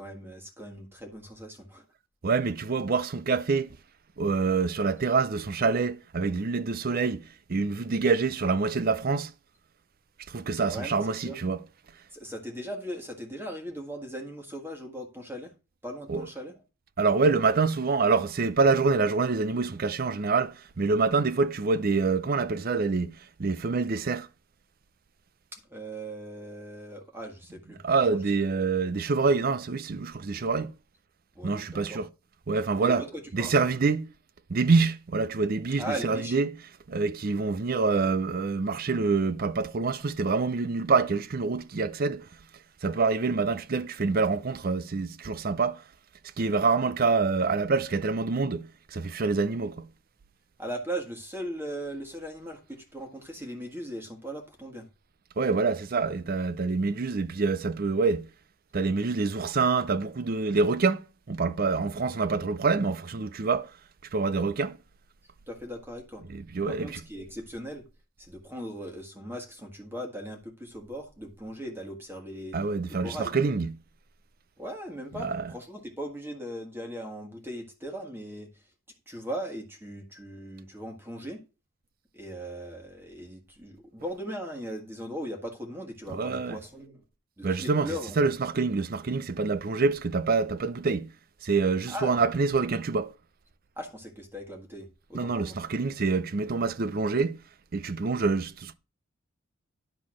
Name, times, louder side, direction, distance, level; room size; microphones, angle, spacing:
voice 1, 0.0-1.8 10.6-11.4 12.1-15.5 15.8-16.5 25.5-27.8 28.1-28.2 31.3-32.0 32.8-33.5 35.8-36.4 50.6-54.8 65.5-66.2 66.7-67.8 68.2-72.6 72.9-73.3 74.6-78.5 79.1-81.4 82.1-87.0 87.4-88.3 91.9-92.2 93.8-95.6, equal, 10° right, 1.6 m, -38 dB
voice 2, 2.2-3.8 4.2-9.3 10.3-11.6 16.1-16.3 17.0-24.3 27.8-30.7 31.4-32.1 32.5-33.0 33.3-34.1 34.5-36.5 36.9-42.3 42.8-45.8 46.4-49.9 55.4-58.3 58.7-63.7 64.1-64.8 66.3-67.0 72.5-73.7 75.1-75.5 86.1-86.6 87.4-91.1 91.4-93.1 95.1-97.4 97.7-98.7, right 4 dB, 45° right, 0.5 m, -26 dB
10.5 x 3.8 x 6.2 m
head